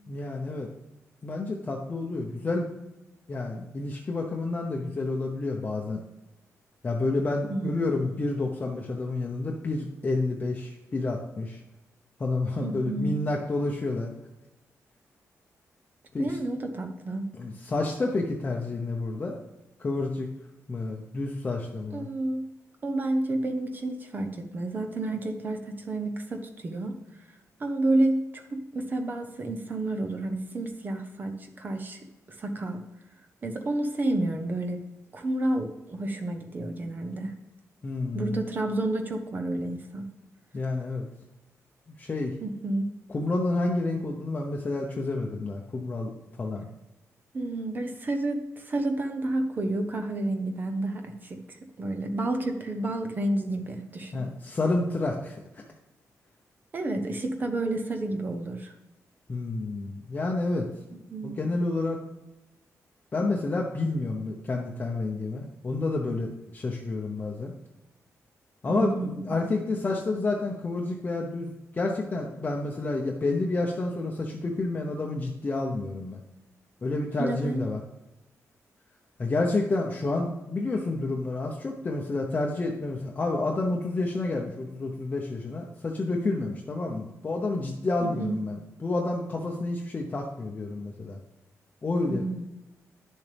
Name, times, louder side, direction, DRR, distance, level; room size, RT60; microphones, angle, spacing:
voice 1, 0.1-0.7 1.2-2.7 3.3-6.0 6.8-11.6 12.2-14.1 16.1-16.4 17.3-19.4 19.8-20.3 20.7-22.1 37.8-38.4 40.5-41.1 42.0-42.3 43.1-46.1 46.4-46.7 54.1-55.4 59.3-60.6 61.2-62.0 63.1-67.5 68.6-76.2 76.8-77.8 79.2-91.2 91.8-92.3, left 2 dB, 30° left, 0 dB, 0.8 m, -29 dB
voice 2, 7.5-8.1 12.6-13.2 16.2-17.3 21.9-22.5 22.8-27.0 27.6-32.0 32.4-32.8 33.4-34.8 35.1-37.3 38.1-40.0 42.4-42.9 47.3-54.2 56.7-58.7 60.9-61.4 68.7-69.4 77.2-77.6 88.0-88.4 92.1-92.5, right 2 dB, 35° right, 6 dB, 0.9 m, -30 dB
10.5 x 6.9 x 3.4 m, 0.98 s
wide cardioid pair, 160°, 6 cm